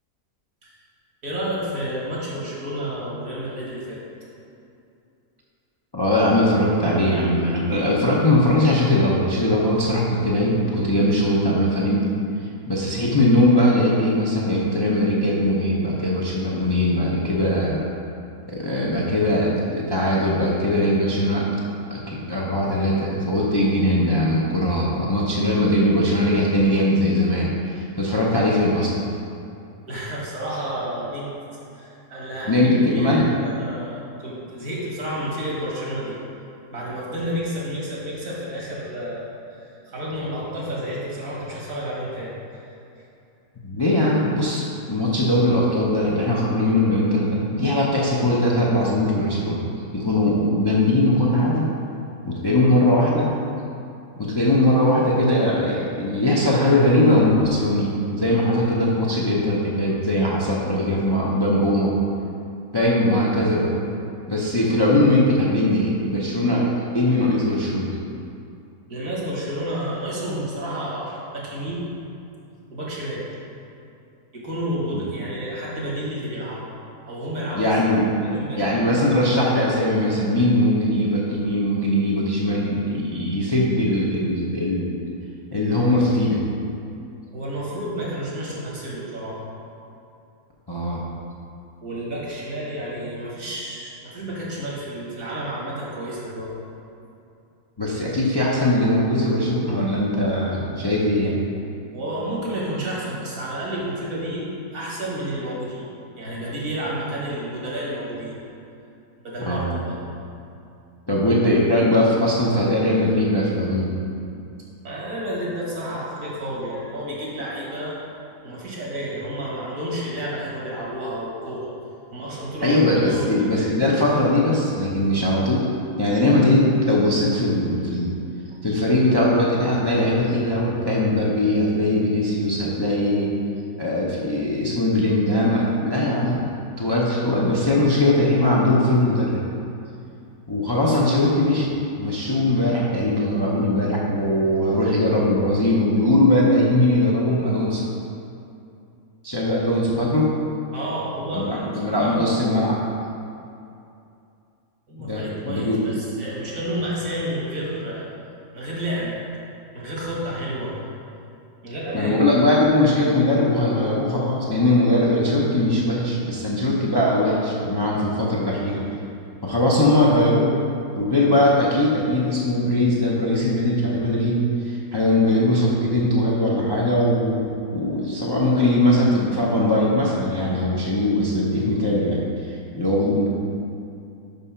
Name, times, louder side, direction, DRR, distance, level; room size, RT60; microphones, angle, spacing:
voice 1, 1.2-4.0 29.9-31.3 31.7-36.2 36.7-42.6 68.9-71.8 72.7-73.3 74.3-76.7 77.1-77.8 78.0-78.7 87.3-89.4 91.8-96.5 101.9-105.9 106.2-108.4 109.2-110.0 114.8-118.0 118.4-121.7 122.1-123.7 140.9-141.0 150.7-152.5 154.9-158.1 158.5-159.2 159.7-160.7 161.6-162.2, right 1 dB, 70° right, -5 dB, 2.0 m, -30 dB
voice 2, 5.9-12.0 12.7-17.8 18.5-21.5 21.9-28.9 32.5-33.3 43.6-51.6 52.2-53.3 54.2-61.9 62.7-63.7 64.3-66.7 66.9-68.0 74.9-75.0 77.5-78.1 78.6-84.9 85.5-86.4 90.7-91.0 97.8-101.4 109.5-109.8 111.1-113.9 122.6-125.7 126.0-128.1 128.6-133.3 133.8-136.4 136.8-139.4 140.5-141.7 142.0-147.8 149.2-150.3 151.3-152.8 155.0-155.8 161.9-168.8 169.4-170.5 171.0-182.2 182.5-183.3, left 1 dB, 30° left, -5 dB, 0.5 m, -20 dB
5.4 x 5.4 x 5.6 m, 2.6 s
omnidirectional pair, 1.5 m